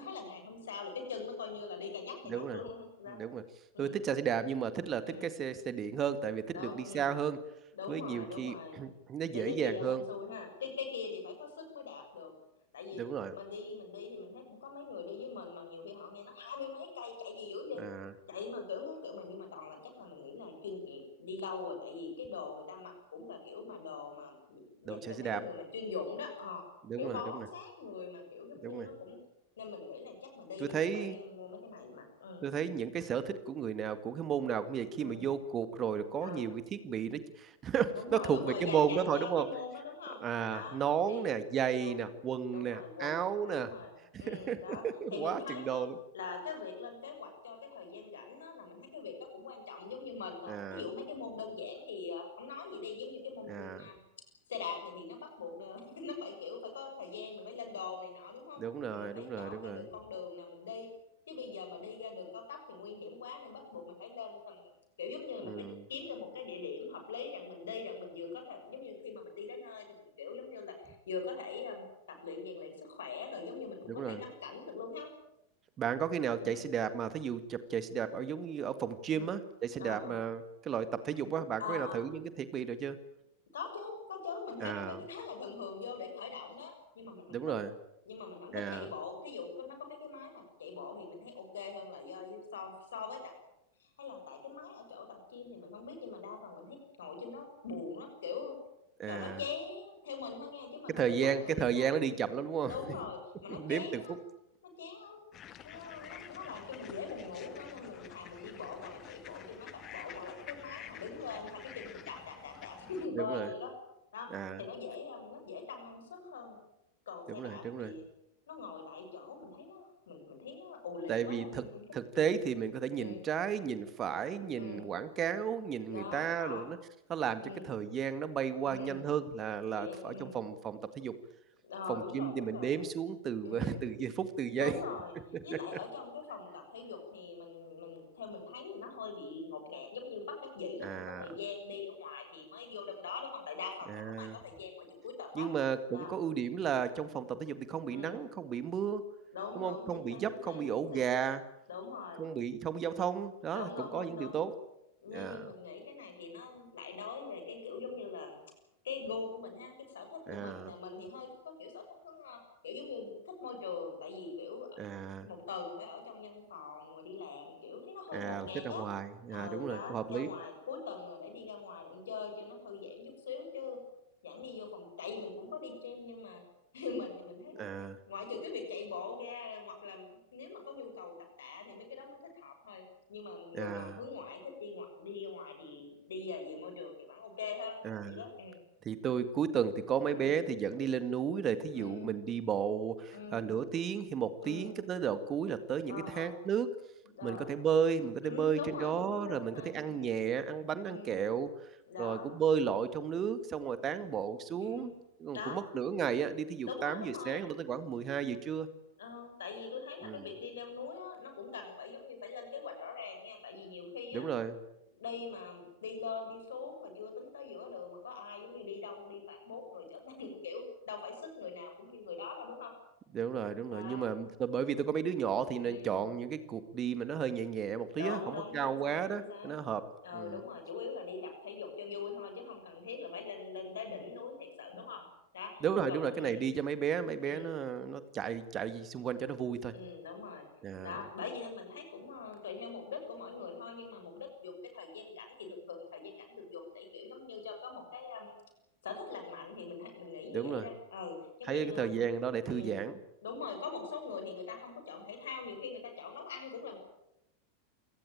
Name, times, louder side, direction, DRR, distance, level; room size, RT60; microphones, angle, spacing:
voice 1, 0.0-3.2 3.7-4.0 5.0-5.3 6.5-7.1 7.7-8.9 9.3-12.3 12.7-13.0 13.3-17.8 18.3-26.6 27.0-29.2 29.6-32.5 35.0-35.3 36.2-36.5 37.9-40.2 40.5-40.8 41.1-41.3 41.8-43.9 44.2-44.8 45.1-45.9 46.1-54.0 54.5-58.6 58.9-60.9 61.3-64.7 65.0-75.1 76.4-76.6 79.1-79.3 79.8-80.2 81.6-82.0 83.5-87.5 88.1-93.3 93.8-98.5 99.1-101.9 102.6-104.2 104.6-105.2 105.6-113.7 114.1-114.3 114.6-116.6 117.1-118.0 118.5-121.8 122.1-122.3 123.0-123.3 124.5-124.9 125.9-126.7 127.4-127.7 128.6-129.1 129.7-130.4 131.6-132.8 133.4-133.8 134.5-135.1 135.4-145.5 145.9-146.1 147.9-148.2 149.3-151.2 151.7-152.2 153.5-154.4 155.0-158.4 158.8-164.7 165.2-168.8 169.3-173.8 174.2-176.4 176.7-177.7 178.1-187.8 188.1-188.6 190.1-190.3 191.7-192.1 193.1-193.5 194.4-194.8 195.9-196.4 197.1-197.6 198.2-200.2 200.8-201.3 201.9-202.3 204.6-205.0 205.3-205.6 206.6-207.4 209.0-214.3 214.9-222.7 223.7-224.1 225.6-226.1 227.9-229.6 230.0-235.0 235.3-236.5 237.2-237.6 239.7-240.4 240.8-248.3 248.8-252.1 252.5-252.8 253.2-256.8, left 5 dB, 65° left, 6 dB, 6.7 m, -43 dB
voice 2, 2.3-2.6 3.1-3.4 3.8-7.4 7.9-10.0 13.0-13.3 17.8-18.1 24.9-25.4 26.9-27.5 28.6-28.9 30.6-31.2 32.4-39.5 40.2-43.7 44.1-46.0 50.5-50.8 53.5-53.8 58.6-59.9 65.4-65.8 73.9-74.2 75.8-83.0 84.6-85.0 87.3-87.7 88.5-88.9 99.0-99.4 101.0-102.7 103.5-104.2 113.2-113.5 114.3-114.6 117.3-117.9 121.1-121.6 121.9-126.8 127.1-131.1 131.9-134.7 140.8-141.2 143.9-144.4 145.4-149.0 149.6-151.4 152.2-154.5 155.1-155.5 160.3-160.7 164.8-165.3 168.1-170.3 177.6-178.0 183.5-184.0 187.8-188.2 188.8-196.7 197.2-201.5 202.0-204.9 205.2-208.7 210.0-210.2 214.1-214.6 223.1-229.8 230.1-230.4 235.6-239.7 240.6-241.0 250.3-250.7 251.5-252.9, right 7 dB, 25° right, 12 dB, 2.0 m, -34 dB
sound 1, 105.3-113.1, left 10 dB, 30° left, 1.7 m, -50 dB
28.0 x 17.5 x 9.1 m, 0.86 s
figure-of-eight pair, 90°, 0 cm